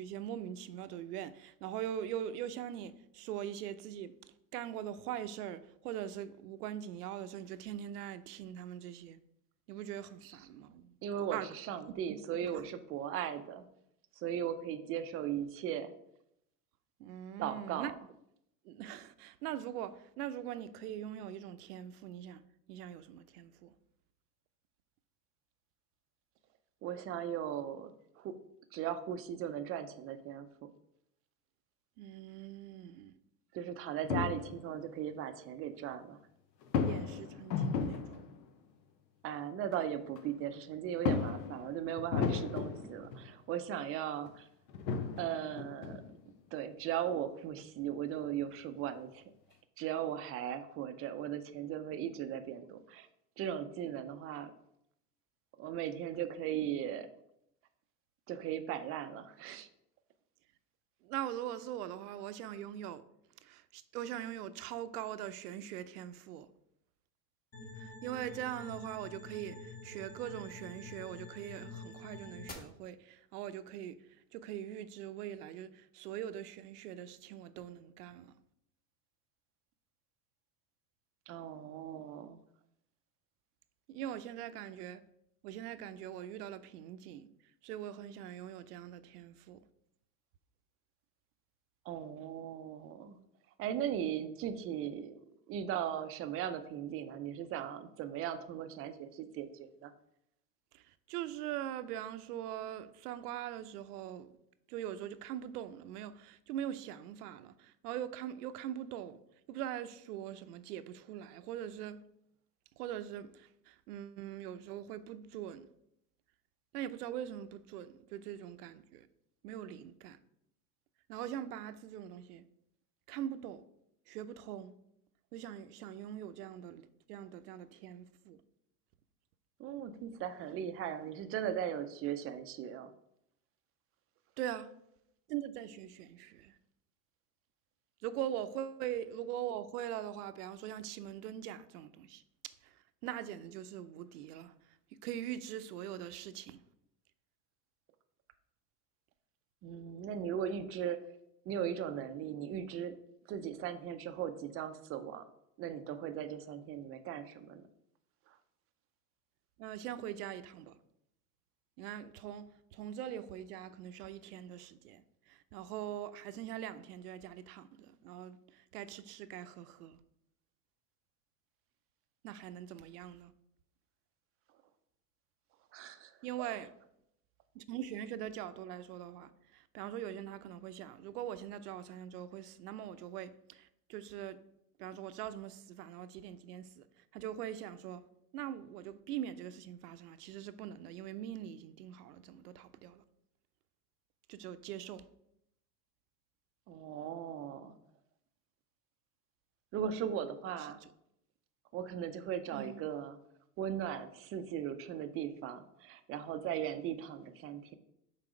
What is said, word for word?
一些莫名其妙的怨，然后又又又向你说一些自己干过的坏事儿，或者是无关紧要的事儿，你就天天在听他们这些，你不觉得很烦吗？因为我是上帝，所以我是博爱的，所以我可以接受一切祷告。嗯、那, 那如果那如果你可以拥有一种天赋，你想你想有什么天赋？我想有呼，只要呼吸就能赚钱的天赋。嗯，就是躺在家里轻松就可以把钱给赚了。点石成金的那种。哎，那倒也不必，点石成金有点麻烦，我就没有办法吃东西了。我想要，呃，对，只要我呼吸，我就有数不完的钱。只要我还活着，我的钱就会一直在变多。这种技能的话。我每天就可以就可以摆烂了。那如果是我的话，我想拥有我想拥有超高的玄学天赋，因为这样的话我就可以学各种玄学，我就可以很快就能学会，然后我就可以就可以预知未来，就所有的玄学的事情我都能干了。哦，因为我现在感觉我现在感觉我遇到了瓶颈，所以我很想拥有这样的天赋。哦，哎，那你具体遇到什么样的瓶颈呢？你是想怎么样通过玄学去解决呢？就是比方说算卦的时候，就有时候就看不懂了，没有就没有想法了，然后又看又看不懂，又不知道在说什么，解不出来，或者是或者是。嗯，有时候会不准，但也不知道为什么不准，就这种感觉，没有灵感。然后像八字这种东西，看不懂，学不通，我想想拥有这样的、这样的、这样的天赋。哦，听起来很厉害啊！你是真的在有学玄学哦？对啊，真的在学玄学。如果我会，如果我会了的话，比方说像奇门遁甲这种东西。那简直就是无敌了，可以预知所有的事情。嗯，那你如果预知，你有一种能力，你预知自己三天之后即将死亡，那你都会在这三天里面干什么呢？嗯，先回家一趟吧。你看，从从这里回家可能需要一天的时间，然后还剩下两天就在家里躺着，然后该吃吃，该喝喝。那还能怎么样呢？因为从玄学的角度来说的话，比方说有些人他可能会想，如果我现在知道我三天之后会死，那么我就会就是比方说我知道什么死法，然后几点几点死，他就会想说，那我就避免这个事情发生了。其实是不能的，因为命里已经定好了，怎么都逃不掉了，就只有接受。哦，如果是我的话，我可能就会找一个温暖、四季如春的地方，然后在原地躺个三天。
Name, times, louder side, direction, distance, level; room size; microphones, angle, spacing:
voice 1, 0.0-4.1 4.5-9.2 9.7-11.0 11.3-11.5 12.5-12.6 17.0-17.9 18.6-22.4 22.7-23.7 32.0-33.2 36.9-38.2 61.0-63.0 63.4-66.5 67.8-74.0 74.3-78.3 83.9-85.0 85.4-87.3 87.6-89.6 100.7-104.3 104.7-109.2 109.5-112.0 112.8-115.7 116.7-119.1 119.4-120.2 121.1-122.4 123.1-123.6 124.1-124.8 125.3-128.4 134.4-134.7 135.3-136.6 138.0-142.7 143.0-144.5 145.0-146.6 159.6-160.7 161.8-170.0 172.2-173.3 176.2-176.7 177.5-184.4 184.8-186.9 187.1-188.0 188.3-193.0 194.3-195.0 200.6-200.9 202.5-202.8, right 11 dB, 70° right, 0.7 m, -42 dB
voice 2, 11.0-13.6 14.2-15.9 17.4-17.9 26.8-28.3 28.7-30.7 33.5-36.2 39.2-44.5 45.2-46.0 46.5-49.3 49.8-53.1 53.4-54.5 55.6-57.1 58.3-59.7 81.3-82.4 91.9-93.2 93.6-95.2 95.5-99.9 129.6-132.9 149.6-151.0 151.5-153.0 153.3-155.2 155.6-157.6 158.3-158.4 175.7-176.1 196.7-197.7 199.7-200.8 201.7-203.2 203.6-207.7, right 10 dB, 30° right, 0.5 m, -38 dB
sound 1, 34.0-34.8 36.6-38.5 39.7-39.8 40.2-40.3 41.0-43.3 44.3-44.4 44.7-46.2, left 6 dB, 90° left, 0.9 m, -35 dB
sound 2, 67.5-72.5, left 2 dB, 20° left, 1.2 m, -48 dB
5.9 x 4.0 x 5.0 m
supercardioid pair, 115°, 48 cm